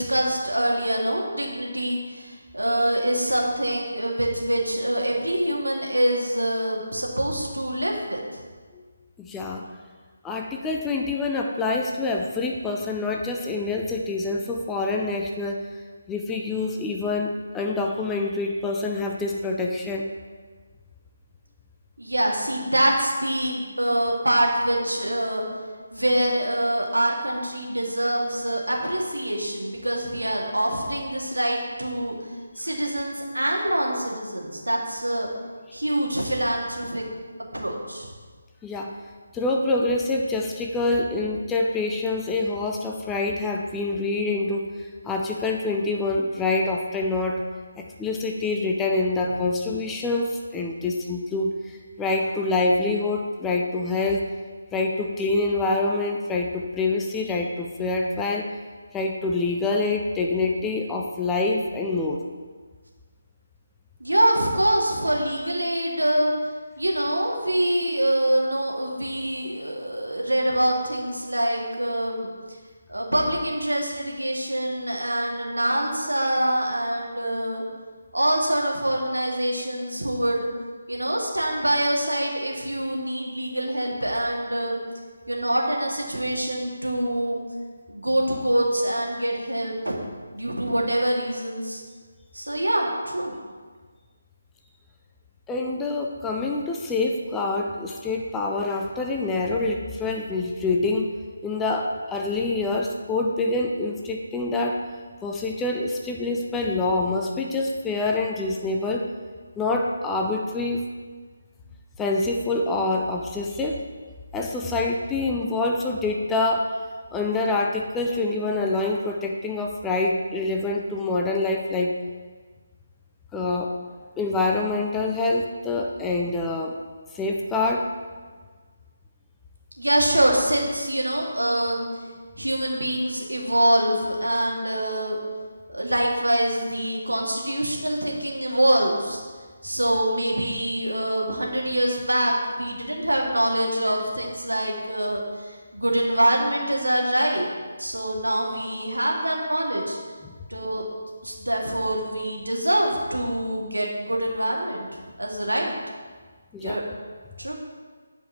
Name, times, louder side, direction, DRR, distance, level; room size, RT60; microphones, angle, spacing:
voice 1, 0.0-8.2 22.0-25.5 25.9-32.1 32.6-35.3 35.7-37.0 37.5-38.1 64.0-66.3 66.8-72.3 72.9-77.6 78.1-80.5 80.9-84.8 85.3-87.4 87.9-90.0 90.3-91.8 92.3-93.3 129.8-131.9 132.4-135.2 135.7-139.2 139.6-147.5 147.8-150.0 150.5-150.8 151.2-154.9 155.2-155.7 156.6-156.8 157.4-157.5, right 1 dB, 80° right, -1 dB, 2.2 m, -25 dB
voice 2, 9.2-9.6 10.2-15.6 16.1-20.1 38.6-38.9 39.3-47.4 47.8-54.3 54.7-58.5 58.9-62.2 95.5-101.1 101.4-104.8 105.2-109.1 109.6-110.8 112.0-113.8 114.3-116.8 117.1-122.0 123.3-123.7 124.2-126.8 127.1-127.9 156.5-156.8, left 2 dB, 10° left, 1 dB, 0.6 m, -26 dB
10.5 x 5.2 x 5.8 m, 1.5 s
figure-of-eight pair, 150°, 0 cm